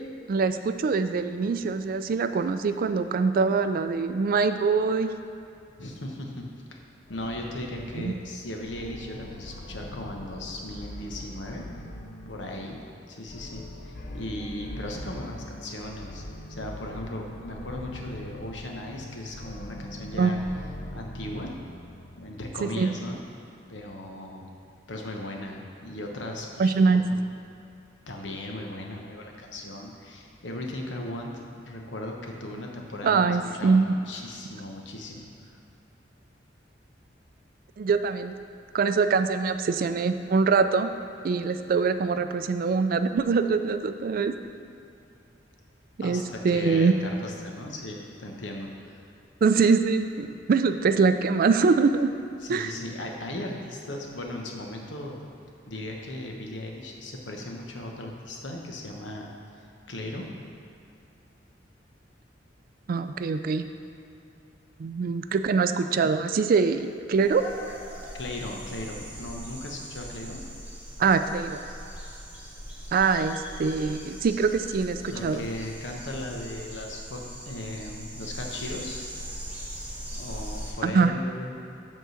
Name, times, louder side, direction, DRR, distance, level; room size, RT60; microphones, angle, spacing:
voice 1, 0.3-5.1 8.0-8.1 20.2-20.3 22.6-22.9 26.6-27.0 33.0-34.0 37.8-38.4 38.7-40.9 41.2-44.3 46.0-46.9 49.4-52.1 52.5-52.7 62.9-63.7 64.8-67.4 71.0-71.6 72.9-75.4 80.8-81.1, right 4 dB, 50° right, 9 dB, 0.3 m, -23 dB
voice 2, 5.8-6.4 6.7-6.8 7.1-11.6 12.3-12.8 13.1-16.2 16.5-20.4 20.9-21.6 22.2-23.2 23.7-24.5 24.9-26.8 27.1-27.2 28.1-35.3 46.0-49.0 52.4-55.2 55.7-59.3 59.9-60.3 68.1-70.4 75.0-79.0 80.1-81.6, left 1 dB, 80° left, 1 dB, 1.0 m, -37 dB
sound 1, 7.0-22.7, left 1 dB, 50° left, 0.6 m, -42 dB
sound 2, 67.1-80.7, equal, 10° right, 1.2 m, -40 dB
8.0 x 3.8 x 6.4 m, 2.6 s
head